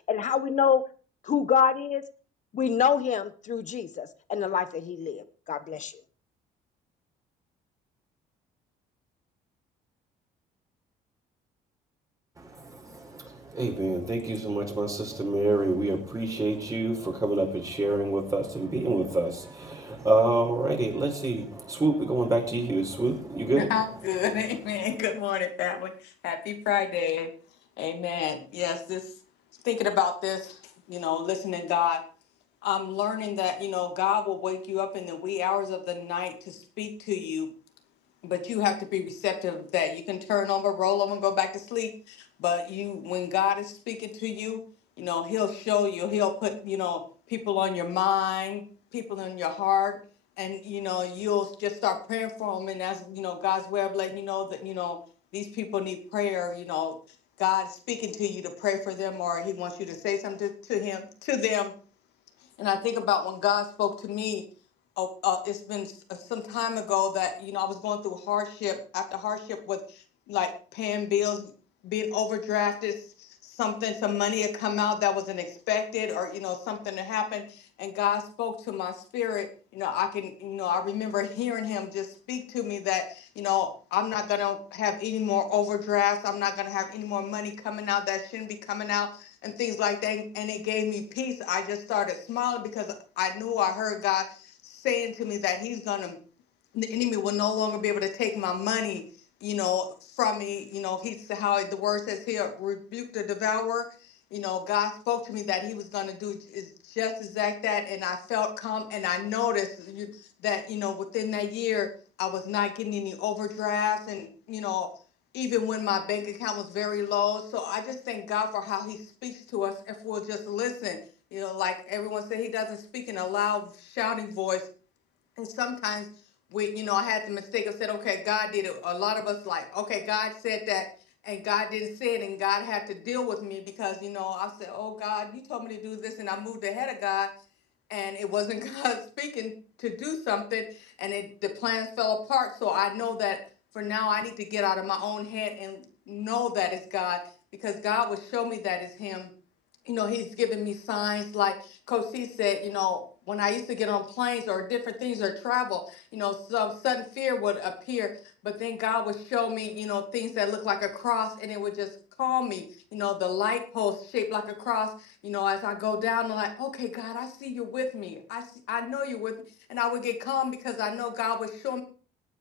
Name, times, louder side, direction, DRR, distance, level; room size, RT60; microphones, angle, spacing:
voice 1, 0.1-0.8 1.2-2.0 2.5-5.9, left 8 dB, 45° left, 14 dB, 1.3 m, -26 dB
voice 2, 12.4-23.7, right 2 dB, 20° right, 2 dB, 5.5 m, -27 dB
voice 3, 23.6-27.3 27.8-29.1 29.6-30.6 30.9-32.0 32.6-37.5 38.2-44.6 45.0-47.0 47.3-48.6 48.9-50.0 50.4-55.0 55.3-56.9 57.4-61.7 62.6-64.5 65.0-71.5 71.8-96.2 96.7-99.0 99.4-111.9 112.2-114.9 115.3-121.0 121.3-124.7 125.4-126.1 126.5-130.9 131.2-137.3 137.9-139.5 139.8-143.4 143.7-147.2 147.6-149.3 149.9-158.1 158.4-161.9 162.2-162.7 162.9-169.4 169.7-171.8, left 9 dB, 85° left, 6 dB, 2.5 m, -29 dB
18.5 x 9.3 x 4.9 m, 0.38 s
cardioid pair, 110°, 17 cm